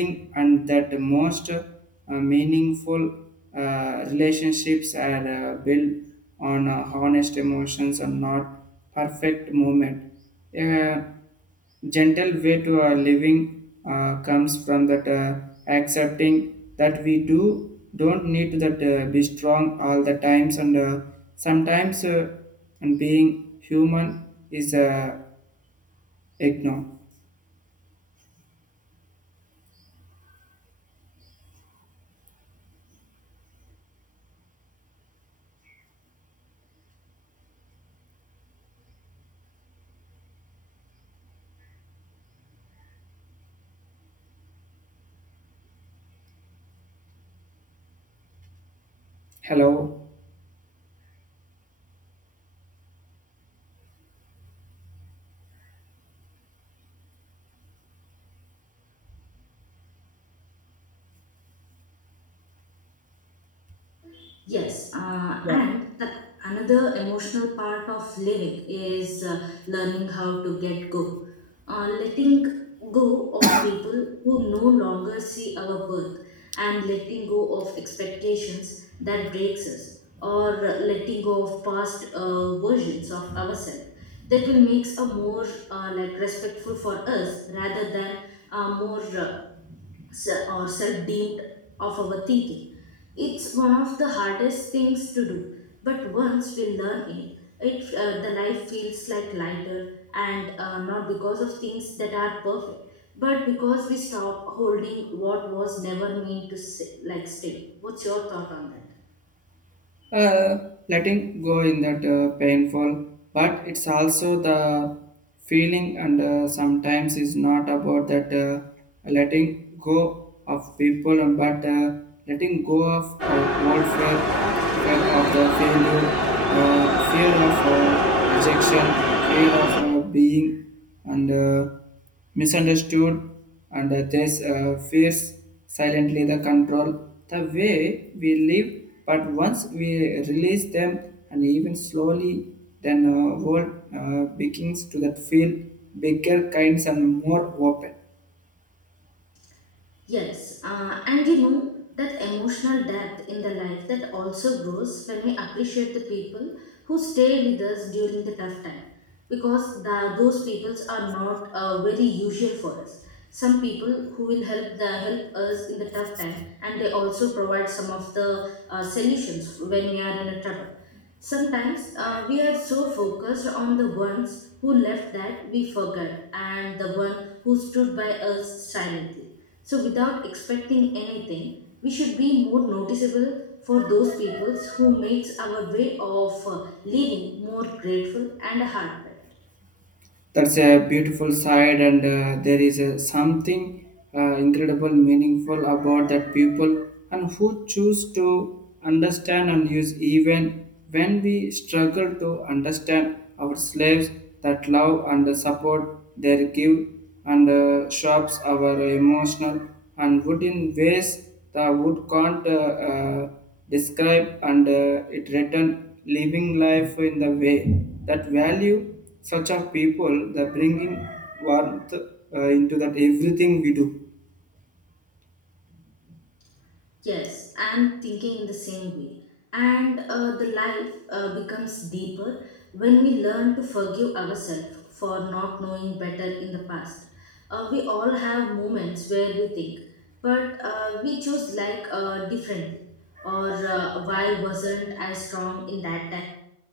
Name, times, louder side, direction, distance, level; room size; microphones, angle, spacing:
voice 1, 0.0-1.7 2.1-3.2 3.5-6.0 6.4-8.5 9.0-10.0 10.5-11.1 11.8-13.5 13.8-16.5 16.8-17.7 17.9-21.0 21.4-22.4 22.8-23.4 23.7-24.2 24.5-25.2 26.4-26.9 49.4-50.0 65.4-65.6 73.4-73.7 83.3-83.4 90.0-90.1 110.1-113.1 113.3-115.0 115.5-118.7 119.0-120.2 120.5-122.0 122.3-124.3 124.8-126.2 126.5-129.0 129.3-130.6 131.0-131.8 132.3-133.3 133.7-135.3 135.7-137.0 137.3-138.8 139.1-142.5 142.8-145.6 145.9-147.9 172.0-172.3 172.8-172.9 183.8-185.0 190.3-193.8 194.1-198.5 198.8-200.6 200.9-204.1 204.4-206.9 207.2-209.7 210.0-211.2 211.5-213.3 213.7-219.0 219.2-224.0 243.2-244.3, right 1 dB, 10° right, 1.0 m, -21 dB
voice 2, 64.0-66.1 66.4-71.1 71.7-72.5 72.8-79.9 80.2-89.3 90.1-91.5 91.8-92.6 93.2-95.4 95.8-97.3 97.6-99.8 100.1-102.8 103.2-108.8 110.0-110.1 150.1-151.7 152.0-158.8 159.3-170.7 171.2-174.4 174.6-179.2 179.6-181.5 181.8-189.2 227.0-229.1 229.5-234.7 234.9-239.7 240.2-242.7 243.2-246.2, left 4 dB, 80° left, 3.2 m, -25 dB
Benfica - stadium, 123.2-129.8, equal, 60° right, 5.6 m, -21 dB
25.5 x 11.5 x 3.8 m
omnidirectional pair, 1.0 m